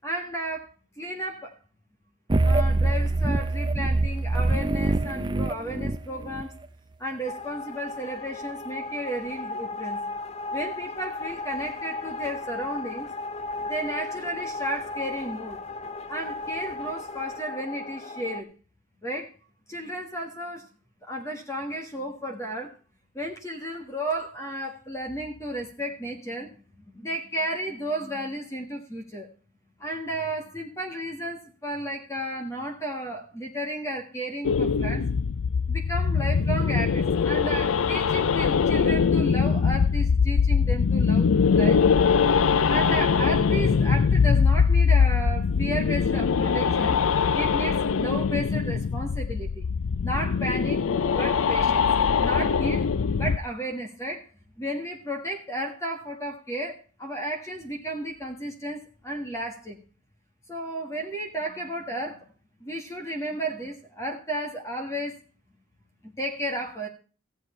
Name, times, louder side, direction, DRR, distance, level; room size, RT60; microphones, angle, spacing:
voice 1, 0.0-0.7 1.0-1.6 2.4-6.5 7.0-10.0 10.5-13.1 13.6-15.6 16.1-18.5 19.0-19.3 19.7-20.7 21.0-22.7 23.1-26.5 26.9-29.3 29.8-35.0 35.7-41.8 42.7-47.0 47.3-49.7 50.0-50.8 51.1-51.9 52.2-52.8 53.1-54.3 54.6-59.8 60.5-62.2 62.6-65.2 66.2-66.9, right 1 dB, 15° left, 2 dB, 1.6 m, -33 dB
sound 1, 2.3-6.4, right 2 dB, 20° right, 0.4 m, -24 dB
sound 2, 7.3-18.4, left 2 dB, 30° left, 0.6 m, -35 dB
sound 3, 34.4-53.4, left 6 dB, 75° left, 0.5 m, -22 dB
15.5 x 7.8 x 4.3 m, 0.38 s
head